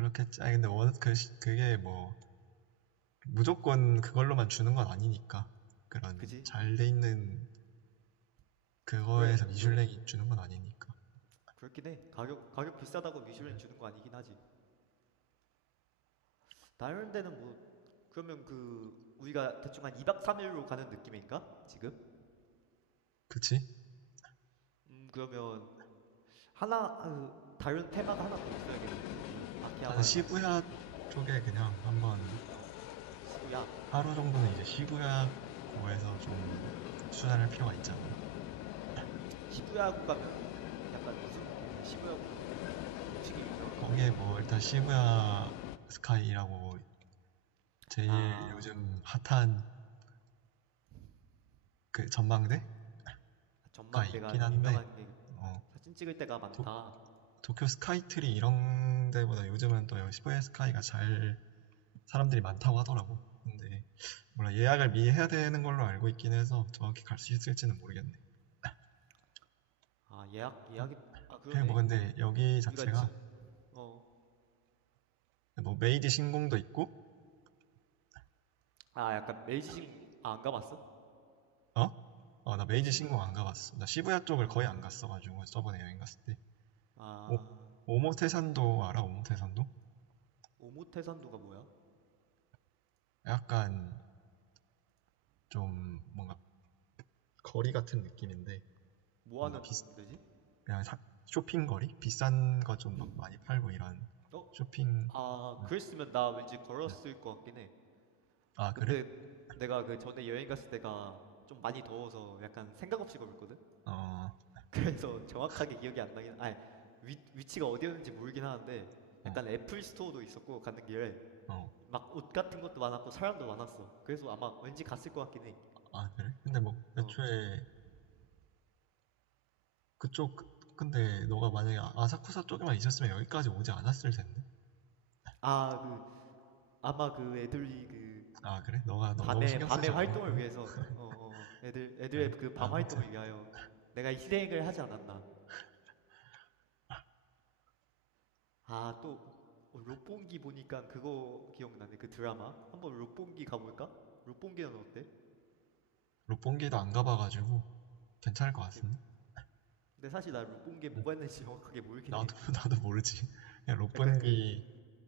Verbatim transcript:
그렇겠지. 아니 근데 원, 그, 그게 뭐 무조건 그걸로만 주는 건 아니니까. 그런 잘 돼 있는 그거에서 네. 미슐랭이 주는 건 아니니까. 그렇긴 해. 가격 가격 비싸다고 미슐랭 주는 거 아니긴 하지. 다른 데는 뭐 그러면 그 우리가 대충 한 이 박 삼 일로 가는 느낌인가? 지금? 그치? 음 그러면 하나 그, 다른 테마가 하나 더 있어야겠네. 아, 시부야 쪽에 그냥 한번 시부야? 하루 정도는 이제 시부야구에서 좀 수련할 필요가 있잖아. 시부야구 가면 약간 무슨 시부야구 움직임이죠? 거기에 뭐 일단 시부야 스카이라고 제일 아. 요즘 핫한 그 전망대? 전망대가 있긴 한데 게 어. 사진 찍을 때가 많다. 도, 도쿄 스카이트리 이런 데보다 요즘은 또 시부야 스카이가 잘 사람들이 많다고 하더라고. 근데 몰라 예약을 미리 해야 되는 걸로 알고 있긴 해서 정확히 갈 수 있을지는 모르겠네. 아 예약 예약이 아 그러네. 뭐 근데 여기 자체가 어. 뭐 메이지 신공도 있고. 아 약간 메이지 신 아 안 가봤어? 어? 어 나 메이지 신공 안 가봤어. 나 시부야 쪽을 거의 안 갔어가지고 저번에 여행 갔을 때. 아 오, 오모테산도 알아? 오모테산도? 오모테산도가 뭐야? 약간 좀 뭔가 거리 같은 느낌인데. 뭐 하는 데지? 그냥 사, 쇼핑거리? 비싼 거 좀 막 많이 팔고 이런 어? 쇼핑. 아 그랬으면 나 왠지 걸었을 네. 것 같긴 해. 아 그래? 근데 내가 그 전에 여행 갔을 때가 좀 많이 더워서 약간 생각 없이 걸었거든? 어 그래서 정확하게 기억이 안 나긴 아니 위, 위치가 어디였는지 모르긴 하는데 약간 어. 애플 스토어도 있었고 가는 길에 어. 막 옷 같은 것도 많았고 사람도 많았어. 그래서 아마 왠지 갔을 것 같긴 해. 아 그래? 근데 뭐 애초에 어. 그쪽 근데 너가 만약에 아사쿠사 쪽에만 있었으면 여기까지 오지 않았을 텐데. 아 그 아마 그 애들이 그 아 그래? 너가 너 밤에 밤에 활동을 위해서 어, 어 애들 애들의 그 밤 활동을 위하여 내가 희생을 하지 않았나. 아 또 어, 롯본기 보니까 그거 기억나네. 그 드라마 한번 롯본기 가볼까? 롯본기는 어때? 롯본기도 안 가봐가지고 괜찮을 것 같은데. 근데 사실 나 롯본기에 뭐가 있는지 정확하게 모르긴 해. 나도 나도 모르지. 그냥 롯본기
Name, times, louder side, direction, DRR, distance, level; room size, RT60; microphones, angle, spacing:
voice 1, 0.0-2.1 3.2-5.5 5.9-7.5 8.9-10.7 23.3-23.7 29.9-30.8 31.1-32.4 33.9-35.4 35.7-36.7 37.1-38.2 39.0-39.1 43.8-45.5 45.9-46.8 47.9-49.6 51.9-52.7 53.1-53.2 53.9-54.8 55.3-55.6 57.4-61.4 62.1-63.2 63.4-68.2 68.6-68.7 70.8-70.9 71.5-73.1 75.6-76.9 81.8-81.9 82.5-86.4 87.3-87.4 87.9-89.7 93.2-94.0 95.5-96.4 97.4-98.6 99.4-99.8 100.7-101.0 101.3-104.1 104.5-105.1 105.6-105.7 106.9-107.0 108.6-109.0 113.9-114.4 115.5-115.6 119.2-119.4 121.5-121.7 125.9-127.7 130.0-130.5 130.8-134.4 138.4-140.0 140.3-140.4 140.7-141.0 141.3-141.6 142.1-142.2 142.6-143.0 143.5-143.7 145.5-145.7 146.1-146.5 146.9-147.0 156.3-157.6 158.2-159.0 159.4-159.5 160.9-161.0 162.1-164.6, right 20 dB, 75° right, 21 dB, 0.6 m, -33 dB
voice 2, 9.2-9.8 11.6-14.3 16.6-17.5 18.1-18.9 19.2-21.4 21.7-21.9 24.9-25.7 26.3-27.3 27.6-30.2 32.5-32.7 33.2-33.7 39.5-40.5 40.9-42.6 43.0-43.9 44.2-44.3 48.1-48.7 50.9-51.1 53.7-55.1 55.8-56.9 70.1-71.0 71.3-71.8 72.4-73.0 73.7-74.0 78.9-80.8 82.7-83.0 84.4-84.5 87.0-87.5 90.6-91.7 99.3-100.2 103.0-103.2 104.3-104.4 105.1-107.7 108.8-109.0 109.6-111.2 111.5-113.6 114.7-116.5 117.0-118.9 119.3-121.2 121.9-125.5 127.0-127.1 135.4-136.0 136.8-138.2 139.2-140.7 141.0-143.5 143.9-145.2 148.7-149.2 149.7-153.9 154.3-155.0 160.0-162.3 164.0-164.4, right 11 dB, 35° right, 13 dB, 0.9 m, -41 dB
sound 1, 27.9-45.8, left 14 dB, 45° left, 0.7 m, -43 dB
27.5 x 24.0 x 5.3 m, 2.3 s
cardioid pair, 160°, 38 cm